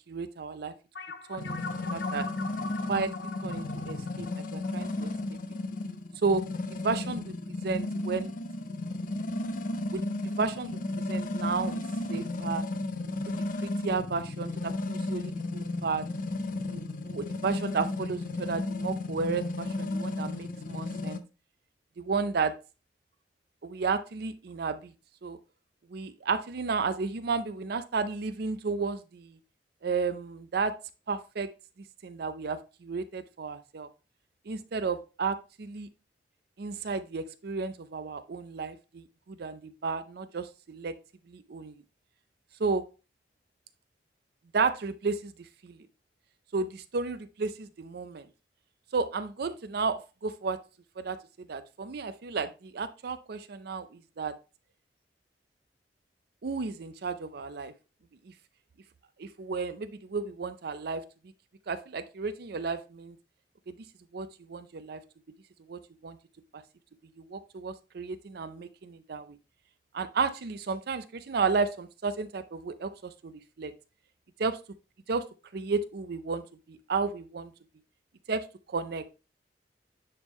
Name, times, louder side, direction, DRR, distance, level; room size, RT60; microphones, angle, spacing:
voice 1, 0.1-0.7 1.3-1.6 1.9-2.3 2.9-3.1 3.4-5.1 6.2-8.3 9.9-10.8 11.1-11.8 12.1-12.6 13.6-16.1 16.6-21.2 22.0-22.5 23.6-24.9 25.2-25.4 25.9-29.4 29.8-30.7 31.1-31.5 32.0-33.9 34.5-35.9 36.6-41.0 41.3-41.8 42.6-42.8 44.5-45.9 46.5-48.3 48.9-50.6 51.0-54.3 56.4-57.7 58.2-58.3 59.2-61.0 61.7-63.2 63.7-63.8 64.1-65.0 65.7-66.2 66.5-66.6 67.2-69.4 69.9-73.7 74.4-74.6 75.1-75.2 75.5-77.5 78.3-79.1, right 4 dB, 65° right, 12 dB, 0.5 m, -33 dB
sound 1, 0.9-5.8, left 4 dB, 80° left, 0.8 m, -41 dB
sound 2, 1.4-21.2, left 2 dB, 50° left, 0.5 m, -34 dB
9.6 x 3.6 x 3.1 m, 0.31 s
head